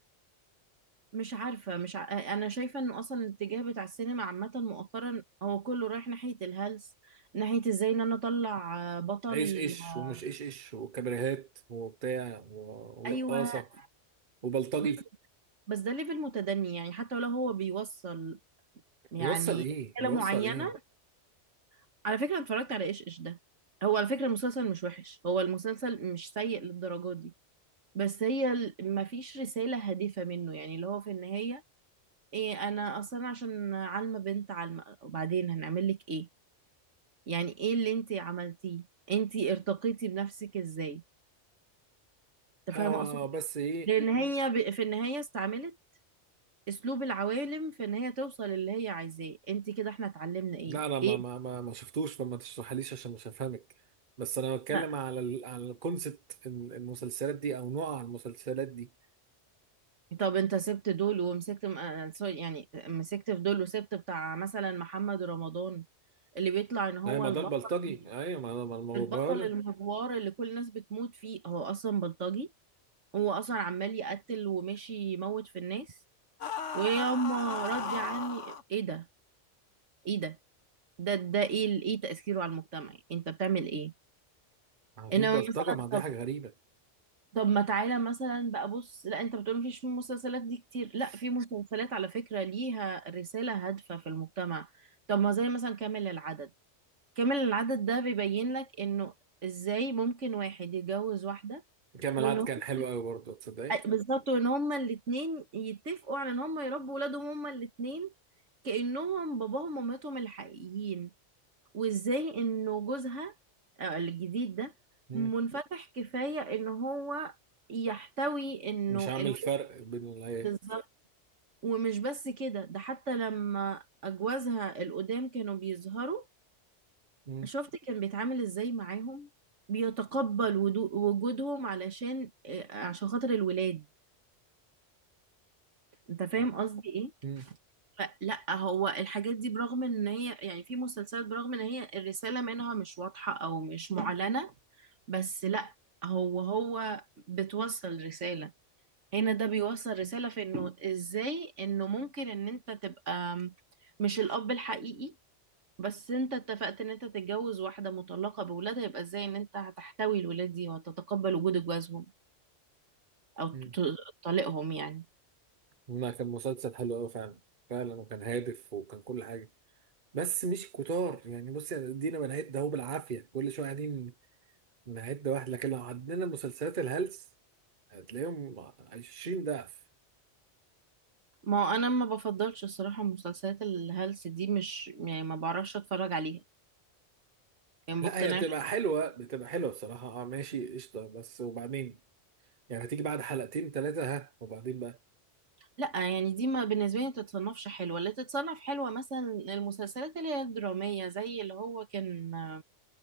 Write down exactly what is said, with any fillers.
مش عارفة، مش ع... أنا شايفة إنه أصلا الاتجاه بتاع السينما عامة مؤخرا هو كله رايح ناحية الهلس، ناحية إزاي إن أنا أطلع آه، عيش بطل. إيش ومش إيش إيش وكبريهات وبتاع و- أيوه. ورقاصة وبلطجي. بس ده ليفل متدني يعني، حتى لو هو بيوصل يوصل يعني إيه رسالة يوصل معينة. إيه؟ على فكرة أنا اتفرجت على إيش إيش ده. هو على فكرة المسلسل مش وحش، هو المسلسل مش سيء للدرجة دي. بس هي ال- مفيش رسالة هادفة منه، يعني اللي هو في النهاية إيه، أنا أصلا عشان عالمة بنت عالمة وبعدين هنعمل لك إيه؟ يعني إيه اللي أنتي عملتيه؟ أنتي ارتقيتي بنفسك إزاي؟ أنت فاهمة أقصد؟ آه بس إيه. لأن هي ب- في النهاية استعملت أسلوب العوالم في إن هي توصل اللي هي عايزاه. أنتي كده إحنا اتعلمنا إيه؟ لا أنا ما إيه؟ ما ما, ما شفتوش، فما تشرحليش عشان مش هفهمك. بس أنا بتكلم على ال... على الكونسبت المسلسلات دي أو نوع المسلسلات دي. طب انت سبت دول ومسكت م- آه، سوري، يعني مسكت في دول وسبت بتاع مثلا محمد رمضان اللي بيطلع ان لا هو ما ده البطل، البلطجي، أيوة ما ما ما البطل بقول. المجوار اللي كل الناس بتموت فيه هو اصلا بلطجي. هو اصلا عمال يقتل وماشي يموت في الناس. وياما ردي عني ايه ده؟ ايه ده؟ ده ده ايه ال- ايه تأثيره على المجتمع؟ انت بتعمل ايه؟ ما دي انما البلطجة، مثلا ما دي طب، حاجة غريبة. طب ما تعالى مثلا بقى بص، لا انت بتقول مفيش مسلسلات دي كتير، لا في مسلسلات على فكرة ليها رسالة هادفة في المجتمع. طب ما زي مثلا كامل العدد. كامل العدد ده بيبين لك انه ازاي ممكن واحد يتجوز واحدة، كامل وان العدد هم كان حلو قوي برضه تصدقي. أي- بالظبط، وان هما الاتنين يتفقوا على ان هما يربوا ولادهم هما الاتنين كأنهم باباهم ومامتهم الحقيقيين. وازاي انه جوزها آه، الجديد ده مم. منفتح كفاية ان هو يحتوي مش انه عامل الولد. فرق بين العيال. بالظبط. ومش بس كده، ده حتى لما اجوازها القدام كانوا بيظهروا، مم. شفت كان بيتعامل ازاي معاهم؟ بيتقبل ودو- وجودهم علشان آه، عشان خاطر الولاد. انت فاهم قصدي ايه؟ مم. فلا هو الحاجات دي برغم ان هي يعني في مسلسلات برغم ان هي الرسالة منها مش واضحة او مش معلنة، بس لا، هو هو بتوصل رسالة. هنا ده بيوصل رسالة في انه ازاي انه ممكن ان انت تبقى مش الاب الحقيقي، بس انت اتفقت ان انت تتجوز واحدة مطلقة بولادها، يبقى ازاي ان انت هتحتوي الولاد دي وتتقبل وجود جوازهم او مم. ت- تطلقهم يعني. ما كان مسلسل حلو قوي فعلا. فعلا وكان هادف وكان كل حاجة. بس مش كتار يعني. بص يعني ادينا بنعد اهو بالعافية كل شوية قاعدين نعد واحد، لكن لو عدينا مسلسلات الهلس هتلاقيهم عشرين ضعف. ما هو انا ما بفضلش الصراحة مسلسلات الهلس دي، مش يعني ما بعرفش اتفرج عليها، يعني ما لا هي بقتنعش. بتبقى حلوة، بتبقى حلوة بصراحة. اه ماشي قشطة، بس وبعدين يعني هتيجي بعد حلقتين ثلاثة ها وبعدين بقى. لا يعني دي ما بالنسبة لي ما تتصنفش حلوة. اللي تتصنف حلوة مثلا المسلسلات اللي هي الدرامية، زي اللي هو كان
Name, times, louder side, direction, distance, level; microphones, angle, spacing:
voice 1, 1.1-6.8 7.3-10.2 13.0-13.6 14.8-14.9 15.7-18.4 19.1-19.6 20.0-20.8 22.0-23.4 23.8-27.3 27.9-31.6 32.3-36.3 37.3-41.0 42.7-43.1 43.9-45.8 46.7-51.2 54.7-54.8 60.1-65.9 66.4-67.5 67.9-68.0 68.9-72.5 73.1-75.9 76.7-79.1 80.0-80.4 81.0-83.9 85.1-86.0 87.3-94.7 95.1-96.5 97.2-99.1 99.4-101.6 102.2-102.5 102.8-102.9 103.7-108.1 108.6-111.1 111.7-113.3 113.8-114.7 115.1-117.3 117.7-119.4 120.4-120.8 121.6-126.2 127.4-129.3 129.7-133.9 136.1-137.1 137.4-137.6 138.0-144.5 145.1-145.7 146.0-148.5 149.1-153.5 154.0-155.1 155.8-162.1 163.4-165.1 181.4-186.4 187.9-188.5 195.8-202.6, right 5 dB, 85° right, 2.1 m, -33 dB
voice 2, 9.3-13.6 14.4-15.0 19.2-20.7 42.7-43.9 50.7-53.6 54.2-58.9 67.0-69.5 85.0-86.5 101.9-103.8 115.1-115.3 118.9-120.5 127.3-127.5 136.4-136.5 137.2-137.4 163.5-163.7 165.9-167.4 167.7-169.5 170.1-174.1 174.9-177.2 177.9-179.7 188.0-192.0 192.7-195.0, right 6 dB, 45° right, 1.1 m, -35 dB
sound 1, 76.4-78.6, left 6 dB, 85° left, 1.6 m, -36 dB
omnidirectional pair, 1.2 m